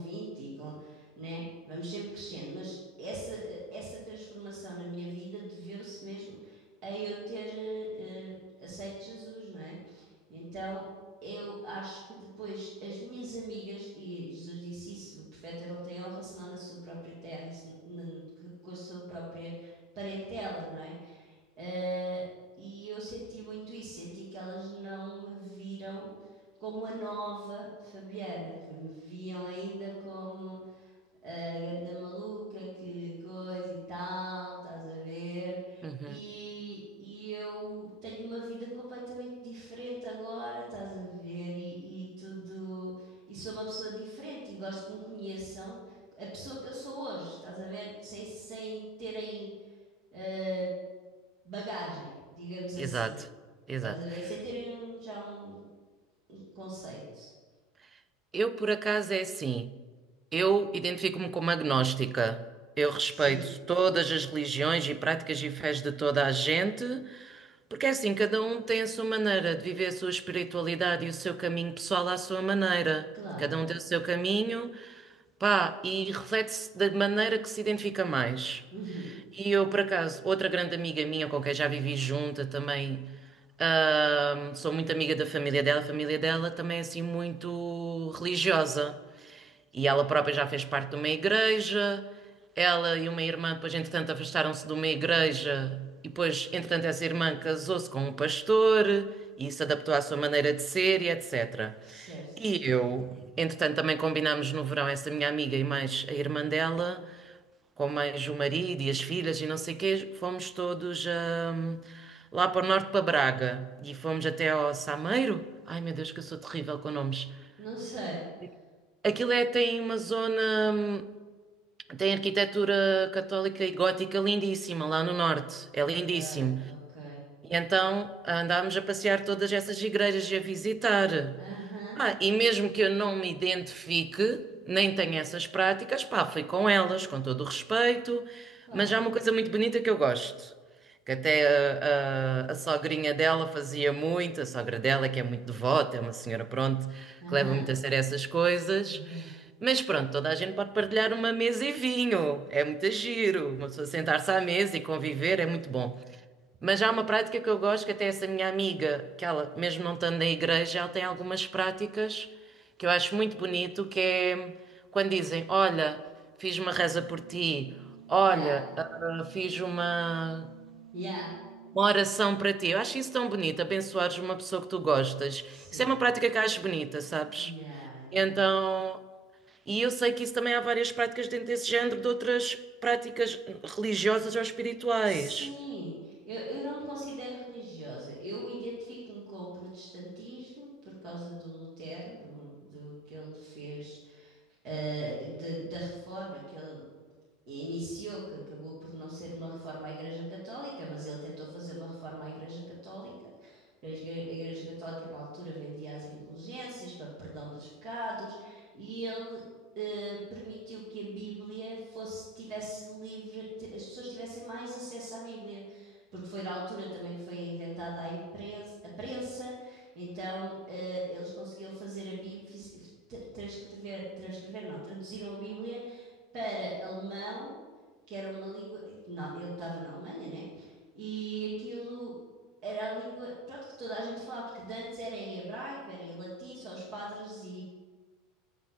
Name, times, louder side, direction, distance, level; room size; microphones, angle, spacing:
voice 1, 0.0-10.8 11.2-22.3 22.6-30.9 31.2-49.8 50.1-50.7 51.4-53.2 53.8-55.6 56.3-57.3 63.0-63.4 73.1-73.5 78.7-79.1 101.8-102.5 117.6-118.2 125.8-127.2 131.4-132.0 138.7-139.0 147.2-147.6 148.8-149.3 168.3-168.6 170.9-171.3 175.5-176.0 177.4-178.4 185.0-194.4 194.6-196.8 197.5-203.1 203.4-209.4 209.8-227.6 228.1-232.1 232.6-237.6, right 2 dB, 45° right, 1.9 m, -40 dB
voice 2, 35.8-36.2 52.8-53.1 53.7-54.0 58.3-59.7 60.3-62.4 62.8-73.1 73.4-75.1 75.4-78.6 79.4-83.1 83.6-92.1 92.6-99.1 99.4-102.1 102.4-107.3 107.8-117.4 119.0-121.1 121.9-126.7 127.5-131.4 132.0-140.5 141.1-156.0 156.6-162.3 162.8-164.6 164.9-166.0 166.4-167.8 168.1-170.5 171.7-177.5 178.1-179.0 179.7-185.5, right 5 dB, 20° right, 0.3 m, -29 dB
sound 1, 166.7-171.9, right 10 dB, 80° right, 1.2 m, -51 dB
8.2 x 3.8 x 6.0 m
supercardioid pair, 145°, 0 cm